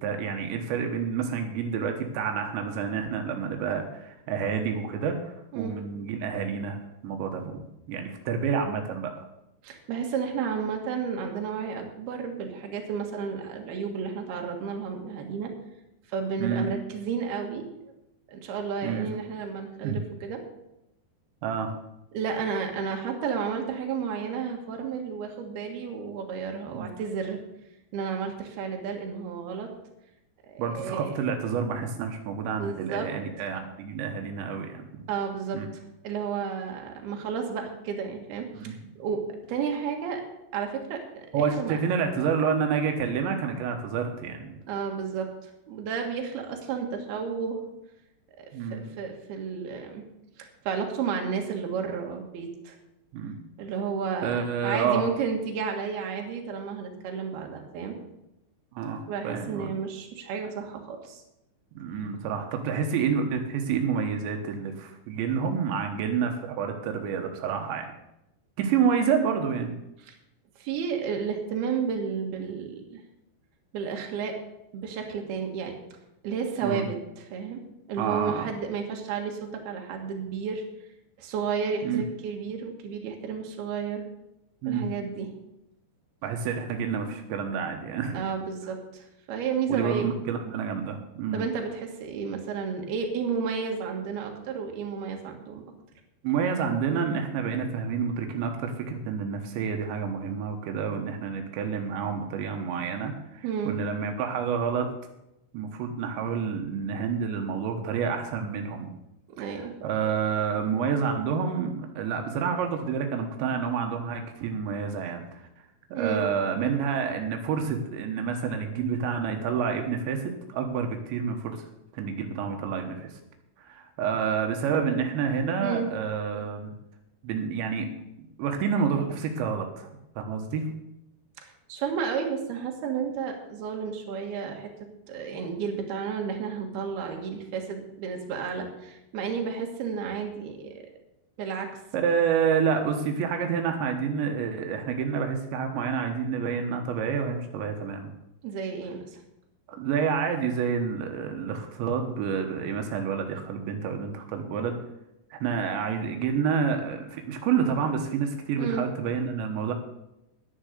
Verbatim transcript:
يعني ايه الفرق بين مثلا الجيل دلوقتي بتاعنا احنا، مثلا احنا لما نبقى اهالي وكده، مم. ومن جيل اهالينا الموضوع ده، يعني في التربية عامة بقى. بحس ان احنا عامة عندنا وعي اكبر بالحاجات اللي مثلا العيوب اللي احنا تعرضنا لها من اهالينا، فبنبقى امم مركزين قوي ان شاء الله يعني ان امم احنا لما نخلف وكده. اه. لا انا انا حتى لو عملت حاجة معينة هفرمل واخد بالي واغيرها واعتذر ان انا عملت الفعل ده لان هو غلط. برضه ثقافة إيه، الاعتذار بحس انها مش موجودة عند الاهالي، بالظبط. آه، عند جيل اهالينا قوي يعني. اه بالظبط، امم اللي هو ما خلاص بقى كده يعني فاهم. أمم. وتاني حاجة على فكرة هو احنا شايفين ما الاعتذار اللي هو ان انا اجي اكلمك انا كده اعتذرت يعني. اه بالظبط، وده بيخلق اصلا تشوه في امم في في, ال- في علاقته مع الناس اللي بره البيت، امم اللي هو اه عادي اه. ممكن تيجي عليا عادي طالما هنتكلم بعدها فاهم. آه، بحس فاهم ان برضه. مش مش حاجة صح خالص. أمم، بصراحة طب تحسي ايه، تحسي ايه المميزات اللي في جيلهم عن جيلنا في حوار التربية ده بصراحة يعني؟ اكيد في مميزات برضه يعني. في الاهتمام بال بال بالأخلاق بشكل تاني يعني، اللي هي امم الثوابت فاهم، اللي هو ما حد اه. ما ينفعش تعلي صوتك على حد كبير، الصغير يحترم امم الكبير والكبير يحترم الصغير، الحاجات امم دي. بحس ان احنا جيلنا مفيش الكلام ده عادي اه يعني. بالظبط، فهي ميزة ودي برضه وعيب. مشكلة عندنا جامدة. طب انت امم بتحس ايه مثلا، ايه ايه مميز عندنا اكتر وايه مميز عندهم اكتر؟ مميز عندنا ان احنا بقينا فاهمين مدركين اكتر فكرة ان النفسية دي حاجة مهمة وكده، وان احنا نتكلم معاهم بطريقة معينة، وان هم. لما يعملوا حاجة غلط المفروض نحاول نهندل الموضوع بطريقة احسن منهم. ايوه. آه مميز عندهم، لا بصراحة برضه خد بالك انا مقتنع ان هم عندهم حاجات كتير مميزة يعني. هم. آه منها ان فرصة ان مثلا الجيل بتاعنا يطلع ابن فاسد اكبر بكتير من فرصة ان الجيل بتاعهم يطلع ابن فاسد. آه بسبب ان احنا هنا هم. آه بن يعني واخدين الموضوع في سكه غلط. فاهم قصدي؟ مش فاهمة قوي بس حاسة ان انت ظالم شوية حتة يعني الجيل بتاعنا ان احنا هنطلع جيل فاسد بنسبة اعلى، مع اني بحس ان عادي، بالعكس. آه لا بصي، في حاجات هنا احنا عايزين، آه، احنا جيلنا بحس في حاجات معينه عايزين نبين انها طبيعيه وهي مش طبيعيه تماما. زي ايه مثلا؟ زي عادي زي ال- الاختلاط ب- ب- مثلا الولد يختلط ببنت او البنت تختلط بولد. احنا عايز جيلنا، في- مش كله طبعا بس في ناس كتير بتحاول تبين ان الموضوع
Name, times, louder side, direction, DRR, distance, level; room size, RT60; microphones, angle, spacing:
voice 1, 0.0-7.6 7.9-9.1 16.4-16.7 18.8-19.1 19.8-20.0 21.4-21.7 26.7-26.9 30.6-35.1 35.5-35.7 38.5-38.7 41.3-44.6 48.5-48.8 53.1-53.4 54.2-55.1 58.7-59.7 61.7-67.9 68.6-69.7 76.6-76.9 78.0-78.5 81.8-82.0 84.6-84.9 86.2-88.3 89.7-91.4 96.2-104.9 105.5-108.9 109.4-115.2 115.9-121.6 121.9-123.1 123.6-126.7 127.2-127.9 128.2-129.9 130.2-130.7 141.9-148.1 149.7-154.8 155.3-159.7, right 6 dB, 85° right, 4 dB, 3.5 m, -29 dB
voice 2, 9.6-15.5 16.1-17.7 18.3-20.4 22.1-27.4 27.9-29.7 30.5-31.1 32.6-33.1 35.1-35.6 36.0-39.2 39.5-40.2 40.5-41.8 44.7-47.6 48.4-48.5 48.7-50.0 50.4-52.8 53.6-57.9 59.1-61.2 70.1-70.2 70.6-73.0 73.7-74.3 74.7-75.7 76.2-77.6 77.9-80.6 81.2-84.0 84.7-85.3 88.1-90.1 91.3-95.6 103.4-103.7 109.4-109.7 115.9-116.2 125.6-125.9 131.4-134.7 135.1-140.8 141.4-141.7 148.4-149.2 158.6-158.8, right 6 dB, 65° right, 2 dB, 3.5 m, -32 dB
10.5 x 10.0 x 6.6 m, 0.88 s
omnidirectional pair, 5.0 m